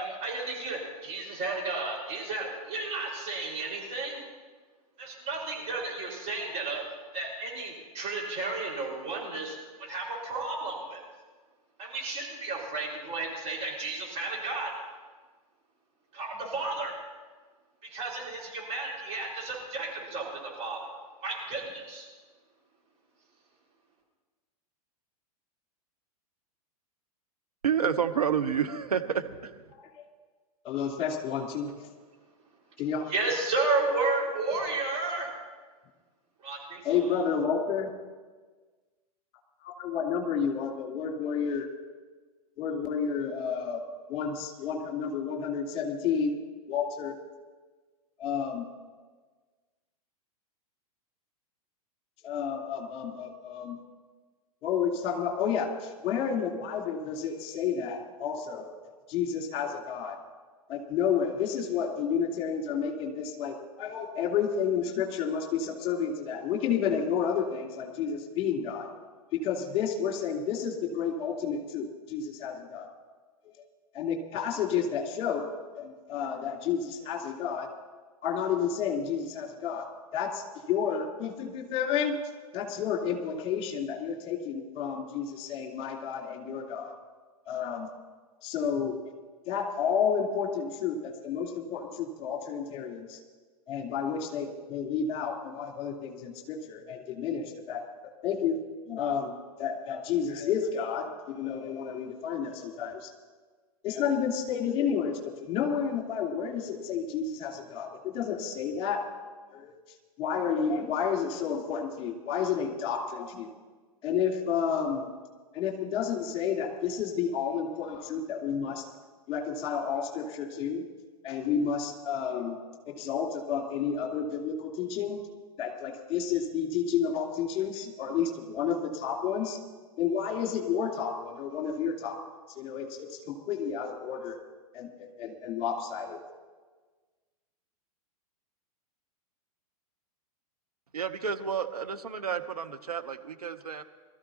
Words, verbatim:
I didn't think you, Jesus had to go, Jesus had to, you're not saying anything. There's nothing there that you're saying that, uh, that any Trinitarian or oneness would have a problem with. And we shouldn't be afraid to go ahead and say that Jesus had a God, God the Father. Because in his humanity, he had to subject himself to the Father. My goodness. Yes, I'm proud of you. A little fast one, two. Can y'all? Yes, sir, word warrior. Rodney. Hey, brother Walter. I don't know what number you are, but word warrior, word warrior, uh, once one number one hundred seventeen, Walter. Um. Uh, um, um, um, um. What were we just talking about? Oh yeah, where in the Bible does it say that also? Jesus has a God. Like nowhere. This is what the Unitarians are making this like, everything in Scripture must be subservient to that. And we can even ignore other things like Jesus being God. Because this, we're saying this is the great ultimate truth. Jesus has a God. And the passages that show uh, that Jesus has a God are not even saying Jesus has a God. That's your that's your implication that you're taking from Jesus saying my God and your God. Um, so that all important truth, that's the most important truth to all Trinitarians, and by which they, they leave out a lot of other things in Scripture and diminish the fact that, thank you, um, that, that Jesus is God, even though they want to redefine that sometimes. It's not even stated anywhere in Scripture. Nowhere in the Bible, where does it say Jesus has a God? If it doesn't say that, why are you? Why is it so important to you? Why is it a doctrine to you? And if um, and if it doesn't say that this is the all-important truth that we must reconcile all Scripture to, and we must um, exalt above any other biblical teaching, that like this is the teaching of all teachings, or at least one of the top ones, then why is it your top one or one of your top ones? You know, it's it's completely out of order and and, and lopsided. Yeah, because, well, there's something that I put on the chat, like, because then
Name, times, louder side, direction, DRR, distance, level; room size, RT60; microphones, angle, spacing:
voice 1, 0.0-4.2 5.0-6.8 7.1-11.0 11.8-14.7 16.1-16.9 17.8-20.8 21.2-22.1 33.1-35.3 36.4-36.8, right 3 dB, 30° right, -3 dB, 5.0 m, -32 dB
voice 2, 27.6-29.5 140.9-143.8, right 7 dB, 75° right, 7 dB, 0.9 m, -30 dB
voice 3, 30.6-31.9 32.8-33.1 36.8-37.9 39.6-41.7 42.6-43.8 44.1-46.4 46.7-47.1 48.2-48.7 52.2-53.8 54.6-58.7 59.1-60.2 60.7-68.9 69.3-72.9 73.4-73.5 73.9-75.4 75.8-77.7 78.2-79.9 80.1-82.2 82.5-86.9 87.4-87.9 88.4-89.0 89.4-93.2 93.7-97.8 98.2-98.6 98.9-99.3 99.6-103.1 103.8-109.0 109.5-109.7 110.2-113.5 114.0-115.0 115.5-118.8 119.3-120.8 121.2-122.6 122.8-125.2 125.6-129.6 130.0-132.2 132.5-134.4 134.7-136.2, left 7 dB, 30° left, -2 dB, 3.4 m, -31 dB
25.0 x 14.0 x 2.9 m, 1.4 s
figure-of-eight pair, 95°, 20 cm